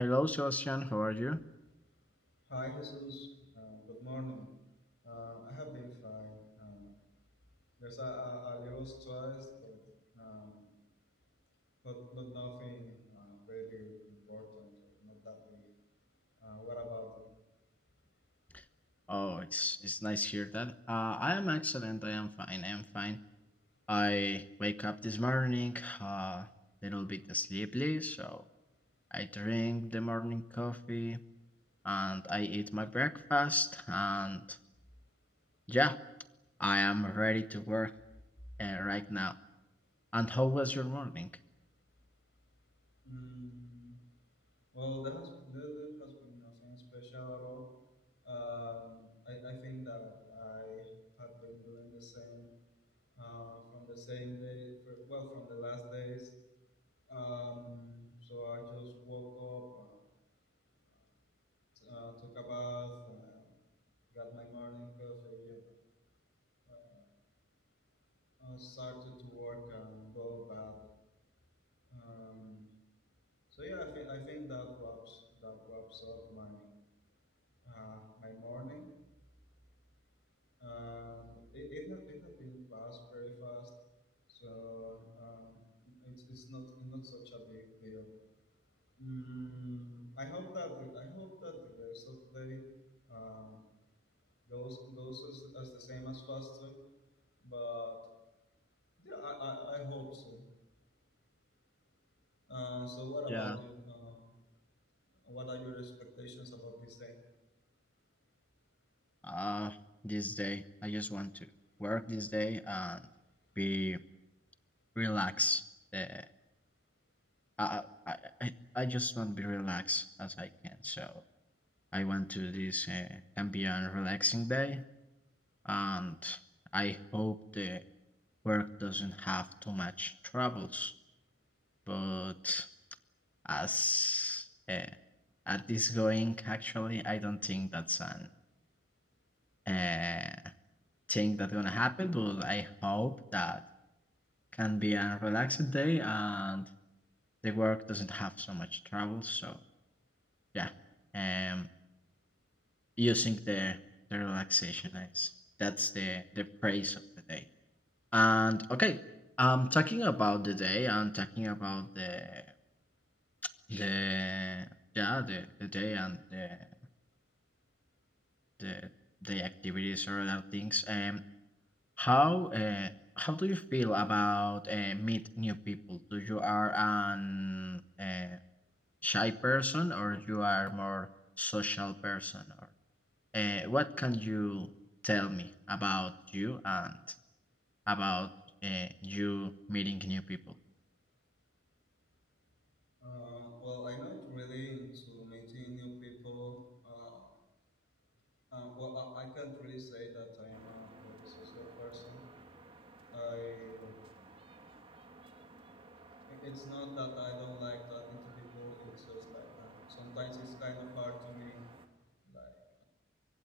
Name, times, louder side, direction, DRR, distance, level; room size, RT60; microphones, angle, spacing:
voice 1, 0.0-1.4 18.5-18.6 19.1-23.2 23.9-26.5 26.8-28.4 29.1-31.2 31.8-34.6 35.7-36.0 36.6-37.9 38.6-39.4 40.1-41.3 103.3-103.6 109.2-109.8 110.0-111.5 111.8-113.1 113.6-114.0 115.0-115.6 115.9-116.3 117.6-121.2 121.9-124.8 125.6-126.4 126.7-127.8 128.4-130.9 131.9-132.7 133.4-135.0 135.5-138.3 139.7-140.4 141.1-143.6 144.6-146.7 147.4-149.6 150.5-150.7 151.1-151.7 153.0-153.8 154.1-155.3 155.6-157.0 157.3-157.4 158.1-159.0 159.4-162.4 163.4-164.7 164.9-166.6 168.6-168.9 169.2-171.2 172.0-178.4 179.0-181.1 181.4-182.5 183.3-184.7 185.0-187.1 187.9-188.3 188.6-190.6, left 1 dB, 10° left, 12 dB, 1.1 m, -34 dB
voice 2, 2.5-4.5 5.0-6.9 7.8-9.8 10.1-10.7 11.8-15.6 16.4-17.3 43.0-44.0 44.7-47.7 48.2-50.9 51.2-52.5 53.2-56.3 57.1-60.0 61.8-63.6 64.1-65.6 66.7-67.1 68.4-70.8 71.9-72.7 73.5-76.6 77.6-78.9 80.6-83.7 84.3-88.1 89.0-92.6 93.1-93.6 94.5-96.7 97.4-98.0 99.0-100.5 102.5-104.3 105.2-107.2 193.0-196.6 196.8-197.3 198.5-202.3 203.1-203.9 206.3-211.6 212.2-212.8, left 1 dB, 65° left, 8 dB, 6.1 m, -45 dB
sound 1, 200.5-211.9, right 2 dB, 30° right, 2.4 m, -56 dB
24.5 x 23.5 x 9.5 m, 0.95 s
head